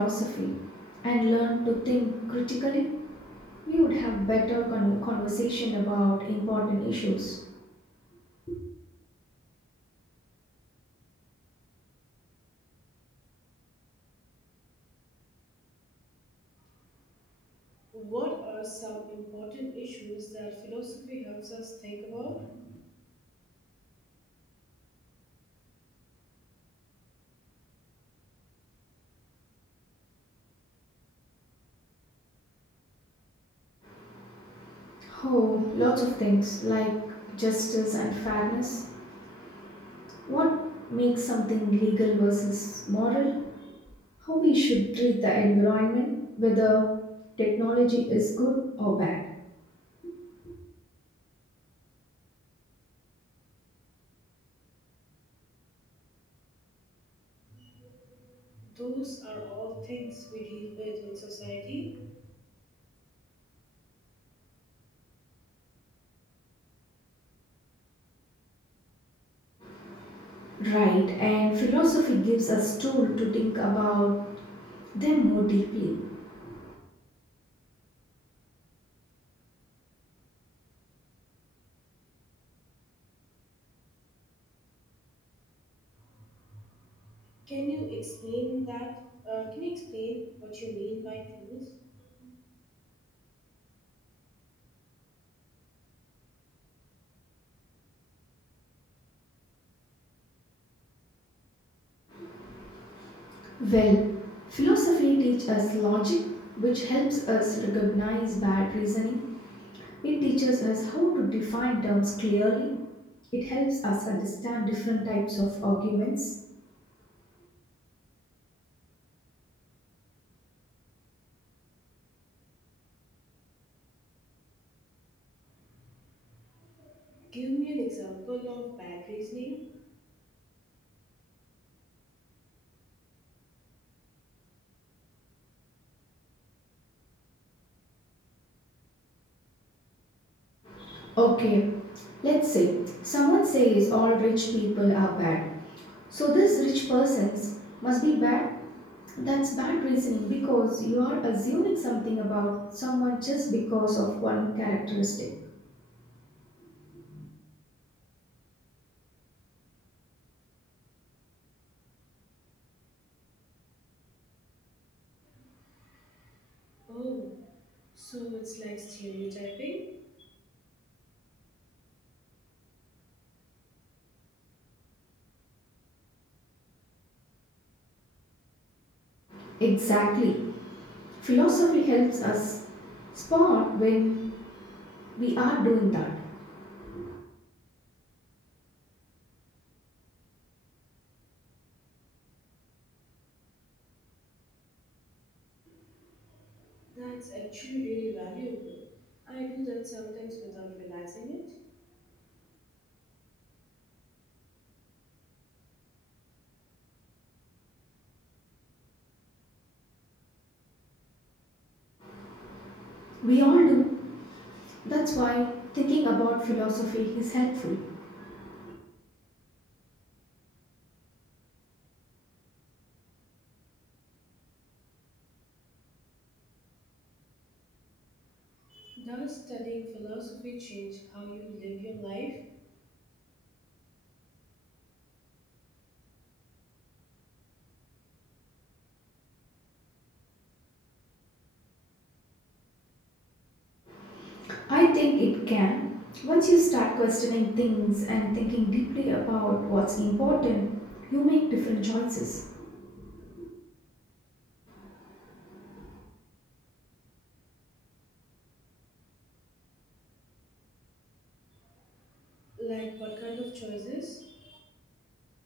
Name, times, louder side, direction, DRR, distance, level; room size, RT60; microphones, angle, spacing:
voice 1, 0.0-7.4 8.5-8.6 33.9-43.6 44.3-46.1 46.4-46.8 47.4-49.2 69.6-76.7 102.1-112.7 113.3-116.3 140.6-155.3 157.1-157.3 179.3-187.2 212.0-218.7 243.9-252.9 255.6-255.7, equal, 25° left, -7 dB, 0.8 m, -26 dB
voice 2, 17.9-22.8 57.5-62.3 86.5-86.6 87.4-91.7 92.0-92.3 126.8-129.6 166.2-166.3 166.8-167.4 167.9-169.8 195.7-196.1 196.6-198.8 199.3-201.5 228.7-232.4 262.6-264.6, right 1 dB, ahead, -7 dB, 1.1 m, -38 dB
3.4 x 2.9 x 3.5 m, 0.87 s
head